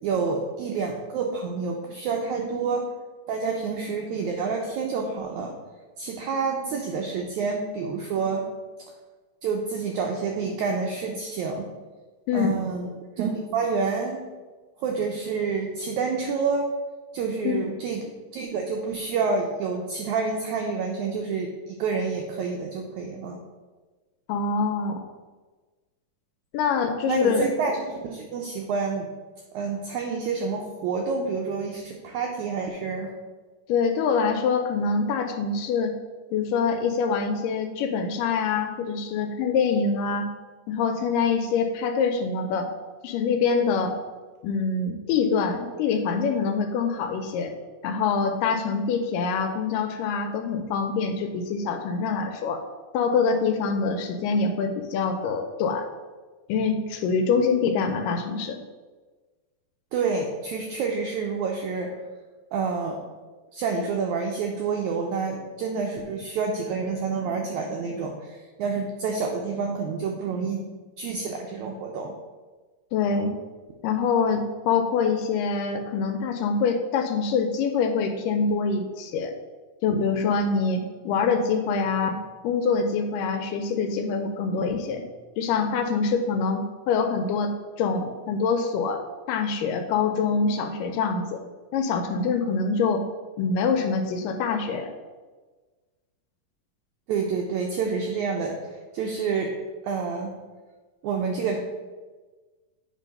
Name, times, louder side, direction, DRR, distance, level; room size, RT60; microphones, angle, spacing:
voice 1, 0.0-2.9 3.3-5.5 6.0-8.5 9.4-11.7 12.3-12.9 13.2-14.2 14.8-16.7 17.1-18.0 18.3-23.4 27.1-29.1 29.5-33.1 59.9-61.9 62.5-63.0 63.5-70.6 71.0-72.1 79.9-80.0 97.1-98.6 98.9-99.6 99.8-100.3 101.0-101.6, right 5 dB, 85° right, 2 dB, 1.6 m, -28 dB
voice 2, 12.3-12.6 17.4-17.7 24.3-25.0 26.5-27.5 33.7-36.0 36.3-40.3 40.7-42.7 43.0-44.0 44.4-47.5 47.8-52.6 52.9-55.9 56.5-58.6 72.9-73.3 73.8-79.3 79.8-85.0 85.4-91.4 91.7-93.1 93.4-94.9, left 5 dB, 80° left, 6 dB, 2.0 m, -25 dB
8.3 x 3.7 x 5.3 m, 1.3 s
omnidirectional pair, 4.1 m